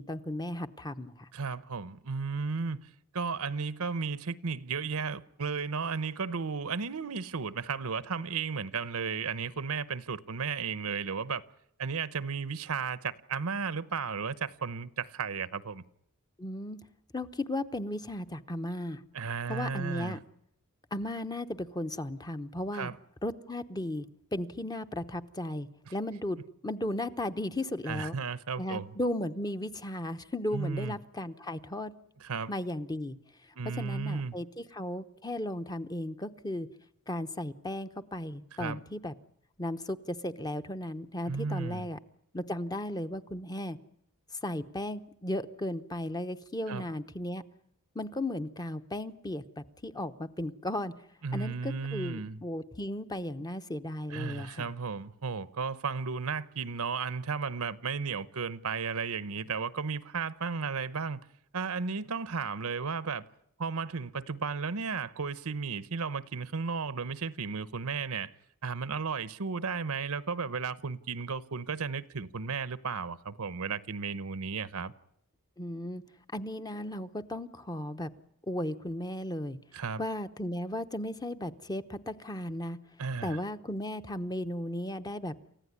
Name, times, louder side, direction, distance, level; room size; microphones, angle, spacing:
voice 1, 0.0-1.3 16.4-16.8 17.1-19.0 19.5-20.2 20.9-22.9 23.2-24.1 24.3-26.4 26.6-28.2 28.6-31.9 32.5-33.2 33.6-36.7 37.1-39.1 39.6-42.0 42.3-43.8 44.4-47.4 47.9-50.9 51.3-54.7 75.6-76.0 76.3-78.1 78.4-79.6 80.0-82.8 83.2-85.3, left 1 dB, 20° left, 0.9 m, -35 dB
voice 2, 1.3-11.4 11.8-15.8 19.1-20.2 22.7-23.0 25.9-26.0 27.9-28.9 30.5-31.0 32.2-32.5 33.6-34.3 38.6-38.8 41.3-41.9 46.7-46.9 51.2-52.4 54.1-61.2 61.5-63.2 63.6-68.3 68.6-74.9 79.7-80.0 83.0-83.4, right 5 dB, 80° right, 0.9 m, -34 dB
28.5 x 15.0 x 9.6 m
head